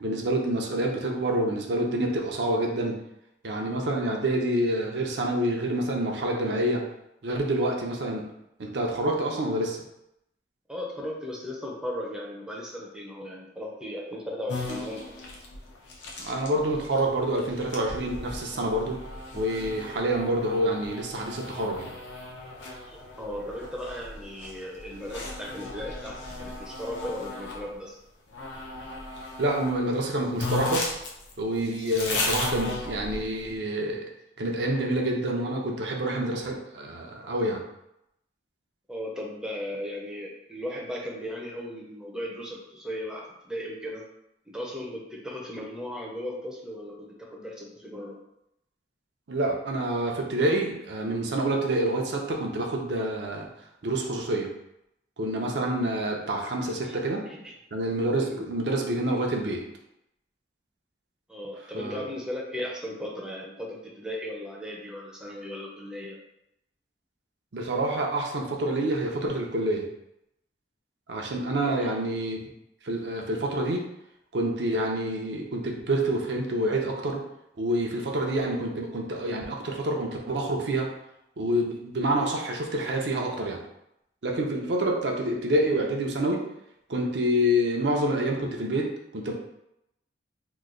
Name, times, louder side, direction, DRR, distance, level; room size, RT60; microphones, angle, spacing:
voice 1, 0.0-3.0 3.4-6.8 7.2-8.2 8.6-9.8 16.2-19.0 19.3-21.9 29.4-30.9 31.4-34.1 34.4-37.6 49.3-53.5 53.8-54.5 55.2-57.2 57.7-59.6 61.7-62.0 67.5-69.9 71.1-72.4 72.8-73.8 74.3-77.2 77.6-80.9 81.4-83.6 84.2-86.4 86.9-89.3, right 1 dB, 75° right, 0 dB, 0.6 m, -27 dB
voice 2, 10.7-15.0 22.8-28.0 38.9-44.1 44.5-48.2 56.8-57.5 58.3-58.4 61.3-66.2 71.6-72.0, left 1 dB, 5° right, -3 dB, 0.4 m, -37 dB
sound 1, 14.5-27.7 28.3-29.8 30.0-30.1 30.4-33.5, left 3 dB, 90° left, 0.6 m, -36 dB
3.0 x 2.2 x 3.7 m, 0.82 s
head